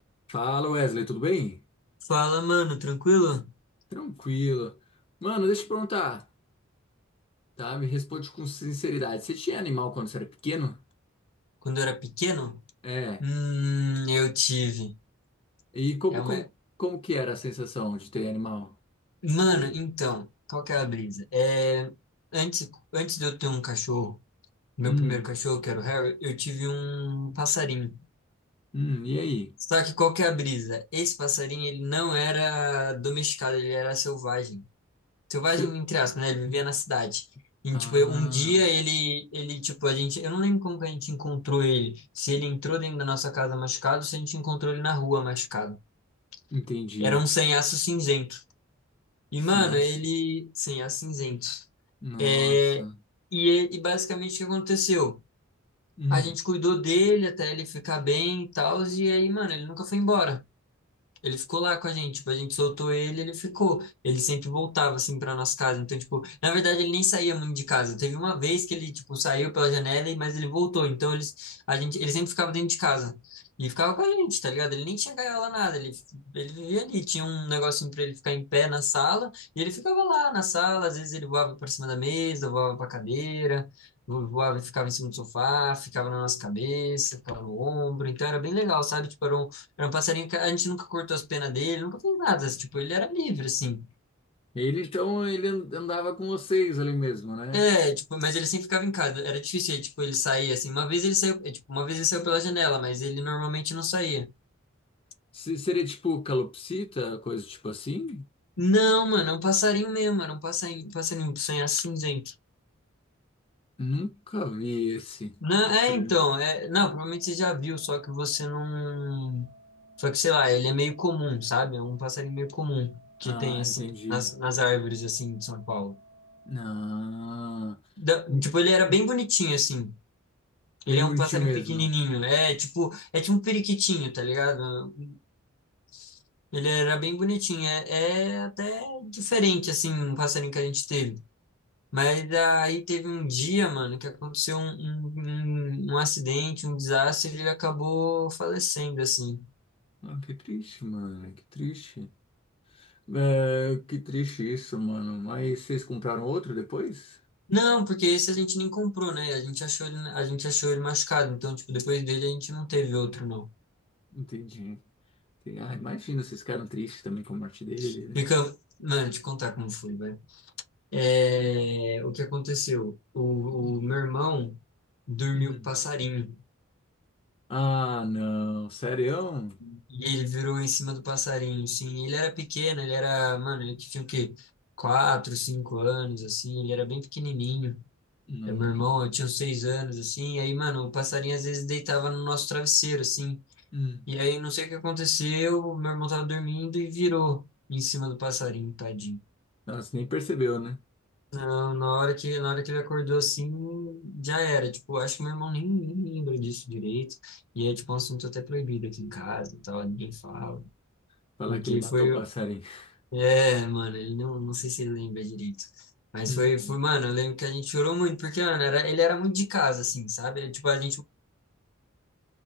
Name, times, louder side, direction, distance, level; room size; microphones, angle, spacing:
voice 1, 0.3-1.6 3.9-4.8 5.2-6.2 7.6-10.8 12.8-13.2 15.7-16.5 16.8-18.7 24.8-25.3 28.7-29.5 35.6-35.7 37.7-38.6 46.5-47.2 49.4-49.8 52.0-52.9 56.0-56.4 94.5-97.6 105.3-108.2 113.8-115.4 115.9-116.2 123.2-124.3 126.5-127.8 128.3-128.4 130.9-131.9 150.0-152.1 152.8-157.2 164.1-164.8 165.5-168.2 173.6-173.8 175.3-175.7 177.5-179.6 188.3-188.7 193.7-194.1 199.7-200.8 211.4-212.9 216.3-216.7, left 2 dB, 25° left, 0.4 m, -30 dB
voice 2, 2.1-3.5 11.6-12.6 13.2-14.9 16.1-16.4 19.2-21.9 22.3-24.2 24.8-28.0 29.7-34.6 35.3-37.2 37.6-45.8 47.0-48.4 49.3-51.6 52.2-52.9 53.3-55.2 56.1-60.4 61.2-83.7 84.1-93.9 97.5-104.3 108.6-112.3 115.4-119.5 120.0-126.0 128.0-129.9 130.9-135.2 135.9-136.1 136.5-141.2 141.9-149.5 157.5-163.5 167.8-170.2 170.9-174.6 175.1-176.4 179.6-184.4 184.8-187.9 188.5-193.4 194.1-197.4 197.7-199.2 201.3-210.7 211.5-212.3 213.1-215.7 216.1-221.0, left 4 dB, 90° left, 0.6 m, -27 dB
Organ, 116.6-127.6, right 2 dB, 20° right, 0.8 m, -55 dB
2.4 x 2.2 x 3.5 m
head